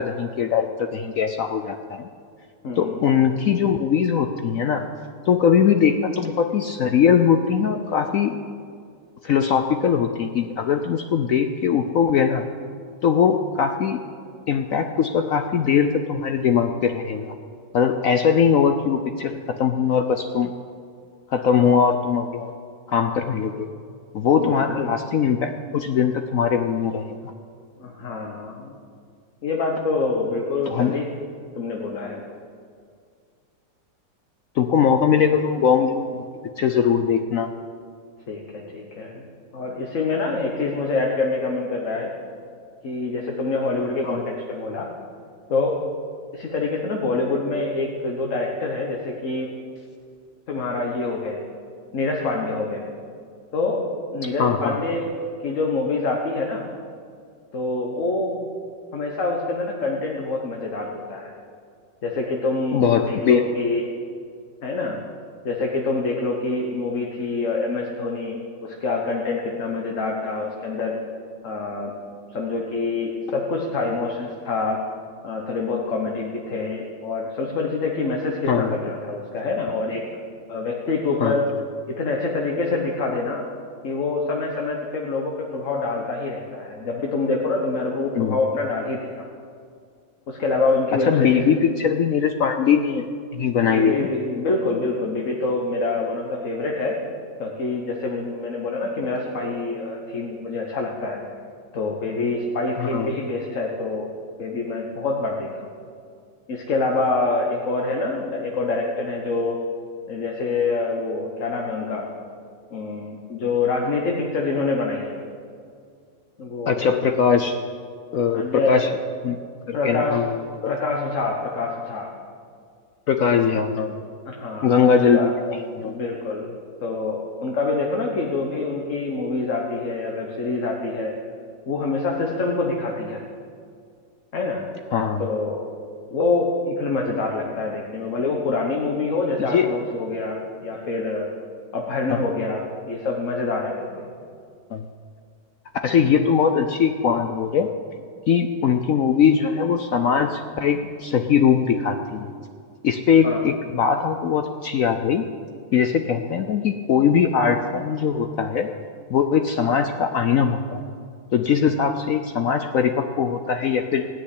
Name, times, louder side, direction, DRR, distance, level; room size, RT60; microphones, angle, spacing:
voice 1, 0.0-2.0 2.8-4.9 5.3-8.4 9.2-12.4 13.0-14.0 14.5-17.3 17.7-20.5 21.3-22.5 22.9-23.7 24.1-27.2 30.7-30.9 34.6-36.3 36.6-37.5 44.0-44.2 54.4-54.8 62.7-63.4 78.5-78.7 81.2-81.4 88.1-88.4 91.0-93.1 93.3-94.1 102.8-103.1 116.7-117.6 118.1-118.9 119.2-119.4 119.7-120.7 123.1-123.9 124.6-126.0 134.9-135.2 139.4-139.8 142.1-142.2 144.7-144.8 145.8-147.7 148.3-152.3 152.8-155.3 155.7-158.7 159.1-160.8 161.3-164.1, left 7 dB, 65° left, 6 dB, 0.8 m, -21 dB
voice 2, 2.6-3.0 24.3-25.0 27.8-28.7 29.4-31.1 31.5-32.2 35.2-35.3 38.3-39.2 39.5-42.1 42.8-44.9 45.5-45.8 46.3-49.5 50.5-51.4 51.9-52.8 53.5-53.8 54.1-55.1 55.4-56.6 57.5-58.4 58.9-61.3 62.0-63.9 64.6-65.0 65.4-71.0 71.4-71.9 72.3-74.8 75.2-80.0 80.5-81.4 81.9-83.4 83.8-89.2 90.3-91.6 93.7-97.0 97.4-101.3 101.7-104.1 104.4-105.7 106.5-109.6 110.1-112.1 112.7-115.2 116.4-116.9 118.3-118.8 119.7-120.3 120.6-122.1 124.2-125.3 125.8-126.6 126.8-131.1 131.7-133.2 134.3-134.6 135.2-135.7 136.1-141.3 141.7-144.1 153.2-153.5, left 3 dB, 50° left, 0 dB, 1.5 m, -26 dB
16.0 x 6.3 x 9.9 m, 2.2 s
omnidirectional pair, 2.0 m